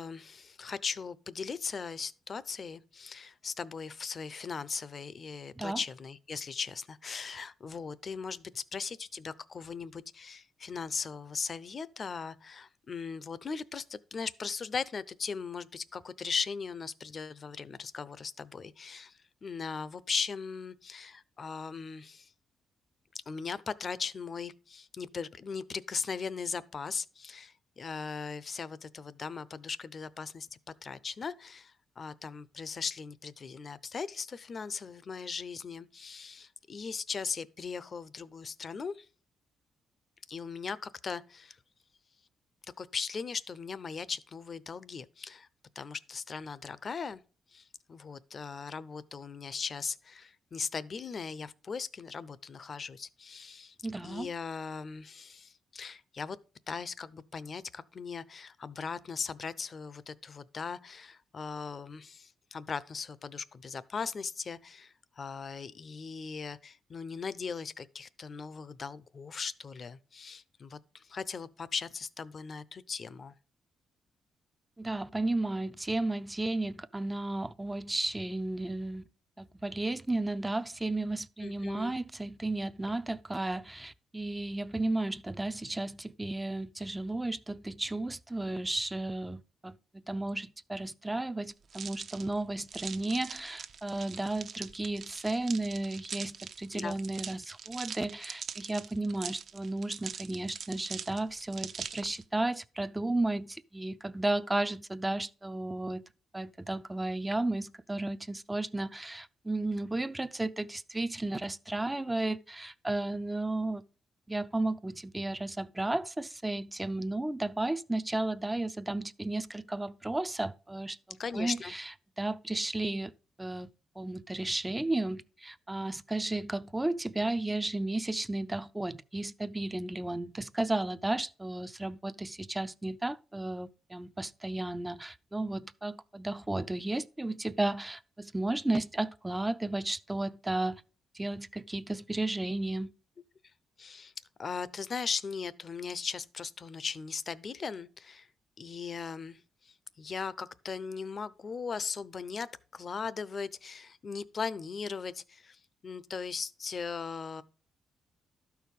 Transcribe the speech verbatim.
Хочу поделиться ситуацией с тобой в своей финансовой и Да. плачевной, если честно. Вот, и, может быть, спросить у тебя какого-нибудь финансового совета. М, вот, ну или просто, знаешь, порассуждать на эту тему, может быть, какое-то решение у нас придет во время разговора с тобой. На, в общем, ам, у меня потрачен мой непер- неприкосновенный запас. Э, Вся вот эта вот, да, моя подушка безопасности потрачена. А, Там произошли непредвиденные обстоятельства финансовые в моей жизни. И сейчас я переехала в другую страну, и у меня как-то такое впечатление, что у меня маячат новые долги, потому что страна дорогая, вот, а, работа у меня сейчас нестабильная, я в поиске на работу нахожусь. Да. И ам, я вот пытаюсь как бы понять, как мне обратно собрать свою вот эту вот, да, ам, обратно свою подушку безопасности, а, и, ну, не наделать каких-то новых долгов, что ли. Вот хотела пообщаться с тобой на эту тему. Да, понимаю, тема денег, она очень, э, так болезненно, да, всеми Мгм. воспринимается, и ты не одна такая. И я понимаю, что, да, сейчас тебе тяжело, и что ты чувствуешь, э, как это может тебя расстраивать, потому что в новой стране, э, да, другие цены, есть Да. определенные расходы. Я понимаю, что нужно, конечно же, да, все это просчитать, продумать. И когда кажется, да, что это какая-то долговая яма, из которой очень сложно, м, выбраться, это действительно расстраивает. Э, но я помогу тебе разобраться с этим. Ну, давай сначала, да, я задам тебе несколько вопросов, э, чтобы мы, Конечно. да, пришли к какому-то решению. А, скажи, какой у тебя ежемесячный доход и стабилен ли он? Ты сказала, да, что с работы сейчас не так, э, прям постоянно, но вот как по доходу? Есть ли у тебя возможность откладывать что-то, делать какие-то сбережения? А, ты знаешь, нет, у меня сейчас просто он очень нестабилен, и эм, я как-то не могу особо не откладывать, не планировать. М, То есть э,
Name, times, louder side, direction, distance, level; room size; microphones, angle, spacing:
voice 1, 0.0-22.3 23.3-30.5 30.8-39.1 40.3-41.6 42.8-45.5 45.8-47.2 47.5-53.8 54.0-56.4 56.7-73.3 81.4-81.9 96.7-97.0 121.2-121.7 143.8-144.1 144.4-148.3 148.6-157.4, left 5 dB, 45° left, 0.6 m, -38 dB
voice 2, 53.8-54.3 74.8-79.0 79.4-89.8 90.0-106.0 106.3-113.8 114.3-121.9 122.2-123.1 123.4-123.7 124.0-140.8 141.1-142.9, right 2 dB, 15° right, 0.5 m, -33 dB
sound 1, 91.7-102.2, right 6 dB, 55° right, 0.7 m, -43 dB
12.5 x 4.7 x 5.3 m
cardioid pair, 100°, 0 cm